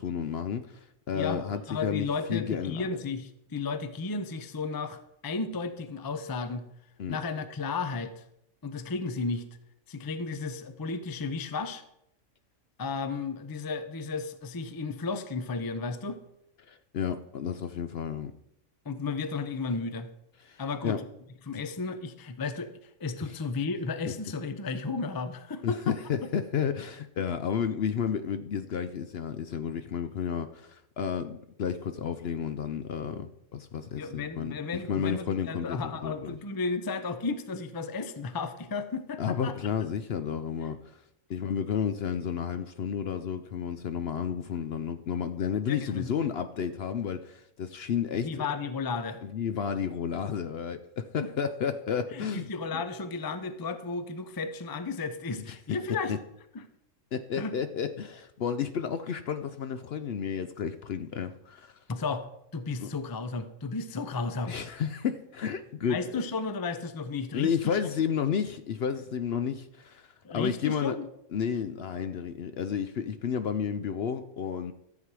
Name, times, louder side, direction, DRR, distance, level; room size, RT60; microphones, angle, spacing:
voice 1, 0.0-2.9 7.0-7.2 16.7-18.3 20.5-21.0 21.5-21.6 25.6-34.6 34.9-36.4 39.2-40.8 41.3-48.4 49.2-52.5 52.7-52.8 55.5-55.8 56.1-56.2 57.1-61.7 62.8-62.9 64.5-66.2 67.3-70.1 70.3-71.0 71.3-74.7, left 7 dB, 60° left, 9 dB, 0.7 m, -31 dB
voice 2, 1.1-6.6 7.1-8.2 8.6-9.4 9.9-11.8 12.8-16.2 18.8-20.1 20.6-21.0 21.5-25.9 34.0-39.5 45.7-46.1 48.2-49.2 51.2-51.3 52.1-56.1 56.5-56.6 57.4-57.5 61.9-62.3 62.5-64.6 65.9-67.8 70.2-71.1, left 4 dB, 25° left, 10 dB, 0.5 m, -33 dB
13.0 x 7.5 x 4.8 m, 0.80 s
omnidirectional pair, 1.4 m